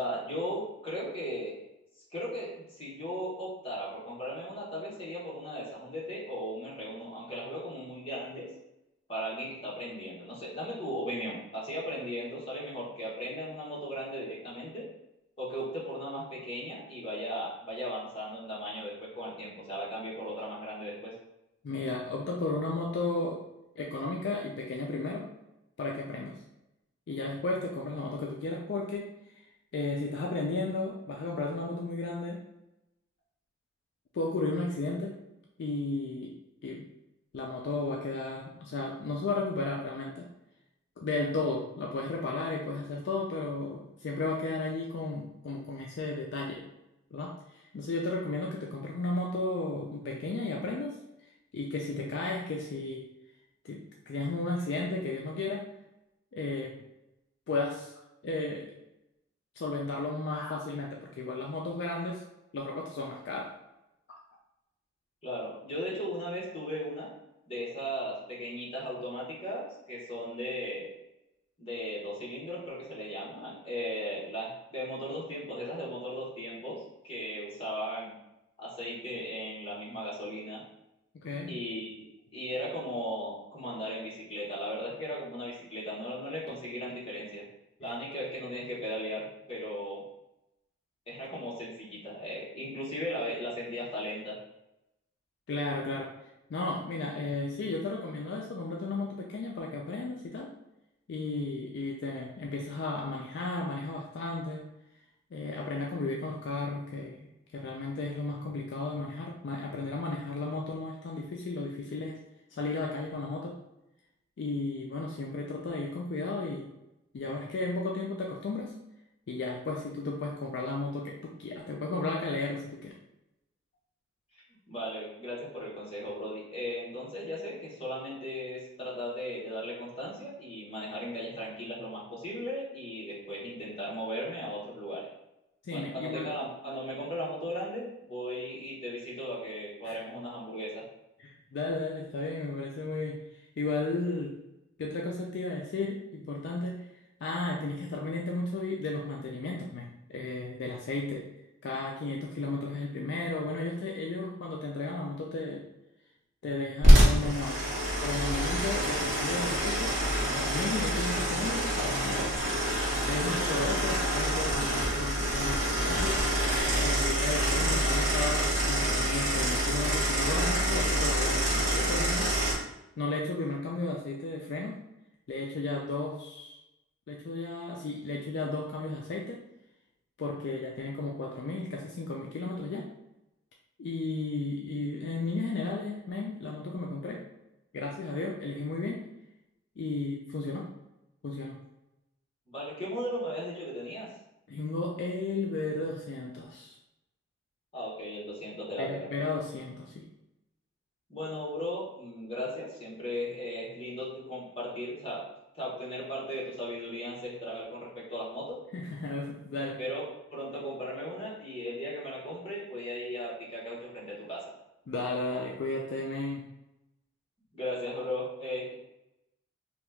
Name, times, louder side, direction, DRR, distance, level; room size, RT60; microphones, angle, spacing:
voice 1, 0.0-1.5 2.1-8.5 9.1-14.9 15.4-21.1 65.2-67.1 67.5-70.9 71.6-78.1 78.6-80.6 81.5-82.1 82.3-87.4 87.8-90.0 91.1-94.4 124.7-135.1 135.7-140.8 192.5-194.1 197.7-199.1 201.1-205.2 205.5-208.6 209.6-214.5 217.5-218.7, equal, 30° left, -5 dB, 1.1 m, -37 dB
voice 2, 21.6-23.4 23.8-25.3 25.8-26.4 27.1-29.4 29.7-32.4 34.1-35.2 35.6-36.3 36.6-36.9 37.3-40.3 41.0-46.6 47.1-51.0 51.5-53.1 53.6-55.7 56.3-56.8 57.5-57.9 58.2-58.7 59.6-62.2 62.5-63.6 81.2-81.6 95.5-100.5 101.1-104.6 105.3-107.3 107.5-112.2 112.5-113.6 114.4-116.7 117.1-118.7 119.3-122.9 135.6-136.3 139.9-140.0 141.2-144.4 144.8-146.9 147.2-151.3 151.6-155.6 156.4-157.6 158.0-160.0 160.3-162.6 163.1-166.3 166.8-172.6 173.0-174.8 175.3-176.6 177.1-179.4 180.2-182.9 183.8-187.2 187.7-189.1 189.8-190.7 191.2-191.6 194.5-196.8 198.8-200.1 208.7-209.8 214.9-216.5, left 3 dB, 65° left, 0 dB, 0.4 m, -34 dB
sound 1, 156.8-172.5, equal, 40° right, 0.9 m, -26 dB
2.9 x 2.3 x 3.3 m, 0.90 s
head